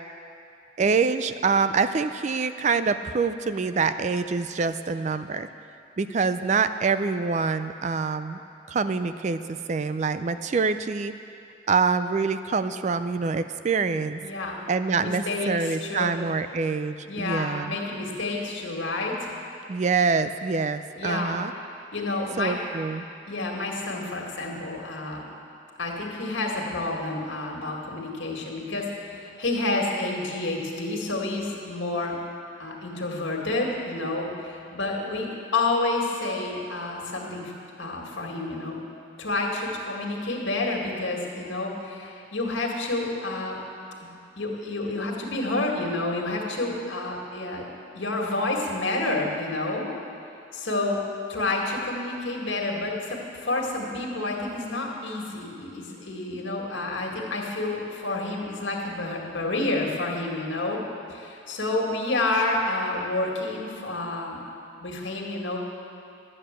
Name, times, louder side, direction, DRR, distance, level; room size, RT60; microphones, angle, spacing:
voice 1, 0.8-5.5 6.0-8.4 8.7-11.1 11.7-14.2 14.7-17.8 19.7-21.5 22.4-23.0, right 5 dB, 40° right, 11 dB, 0.4 m, -25 dB
voice 2, 14.2-14.6 15.0-16.2 17.1-19.3 21.0-21.4 21.9-22.6 23.3-25.2 25.8-32.2 32.6-37.5 37.8-38.8 39.2-43.6 44.0-44.1 44.4-47.6 47.9-49.9 50.5-51.0 51.3-60.8 61.1-64.4 64.8-65.6, left 2 dB, 80° left, -1 dB, 2.0 m, -29 dB
12.0 x 8.8 x 7.5 m, 2.5 s
head